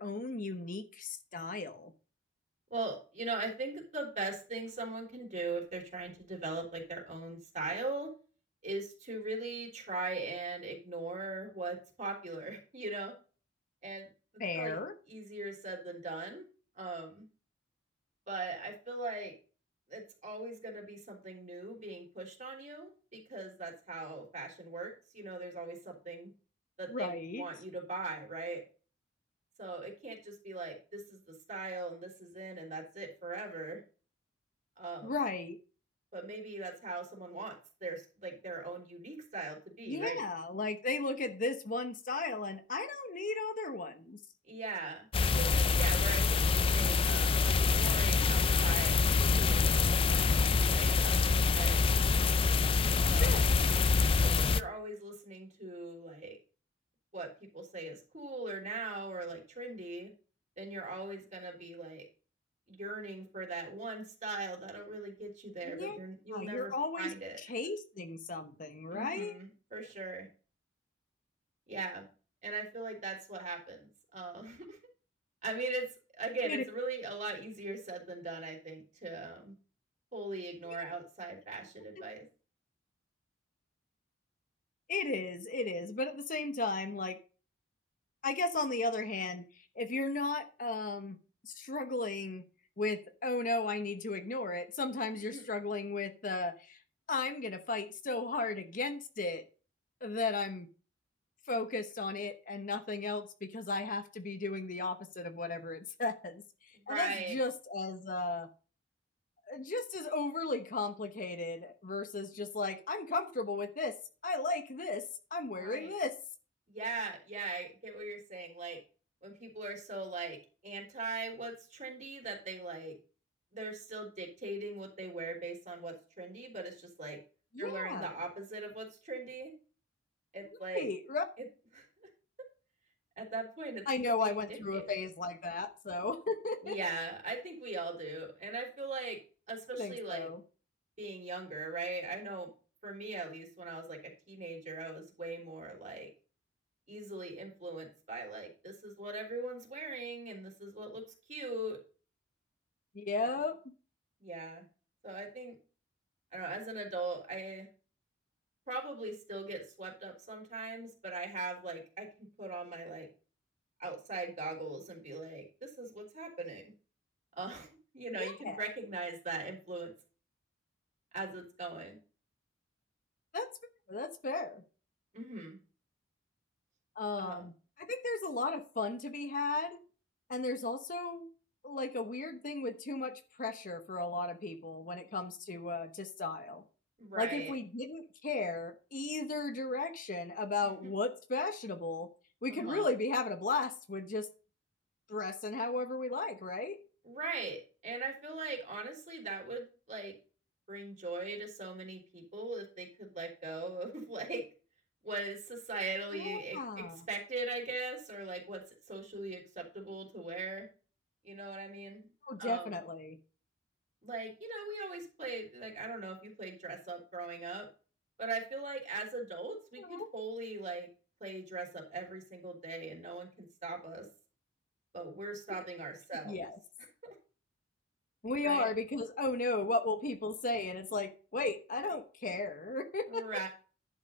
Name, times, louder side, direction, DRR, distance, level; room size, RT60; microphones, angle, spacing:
voice 1, 0.0-1.9 14.4-14.9 26.9-27.4 35.0-35.6 39.9-44.2 53.1-53.6 65.6-66.0 66.3-67.1 67.5-69.4 76.4-76.6 84.9-87.2 88.2-89.4 89.7-91.2 91.4-92.4 92.8-96.8 97.1-99.4 100.0-100.7 101.5-106.4 106.9-108.5 109.5-114.0 114.2-115.1 115.3-116.2 127.5-128.1 130.7-131.2 133.9-136.8 139.8-140.4 152.9-153.7 168.2-168.6 173.3-173.5 173.9-174.6 177.0-177.5 177.8-179.8 180.3-181.3 181.6-186.6 187.2-192.1 192.4-194.3 195.1-196.8 206.1-207.0 212.2-213.2 219.8-220.1 226.3-226.6 228.2-233.2, left 3 dB, 45° left, 9 dB, 0.9 m, -35 dB
voice 2, 2.7-8.1 8.6-13.1 13.8-14.7 15.1-16.4 16.7-17.3 18.3-19.3 19.9-26.3 26.8-28.6 29.6-33.8 34.8-35.2 36.1-40.2 44.5-51.8 53.0-53.4 54.2-56.4 57.1-60.1 60.6-62.0 62.7-67.4 68.9-70.3 71.7-72.1 72.4-74.8 75.4-75.9 76.2-79.5 80.1-82.3 95.1-95.4 106.8-107.4 115.5-115.9 116.7-118.8 119.2-120.4 120.6-122.9 123.5-127.2 127.6-129.5 130.3-130.9 131.4-131.5 131.7-132.1 133.2-134.8 136.6-139.2 139.5-140.3 141.0-142.5 142.8-146.1 146.9-151.0 151.3-151.8 154.2-154.6 155.0-155.5 156.3-157.7 158.7-163.1 163.8-166.7 167.4-167.7 167.9-169.9 171.1-172.0 175.1-175.6 177.2-177.4 187.0-187.5 190.8-190.9 192.5-192.9 197.0-200.1 200.7-204.4 205.0-210.7 211.2-212.1 212.4-212.8 214.0-217.7 218.2-220.9 221.2-224.0 224.9-226.4 227.0-227.1 228.4-228.7 233.1-233.5, right 3 dB, 40° right, 0 dB, 3.4 m, -40 dB
sound 1, 45.1-54.6, left 4 dB, 30° left, 0.3 m, -26 dB
11.0 x 4.9 x 5.3 m, 0.35 s
head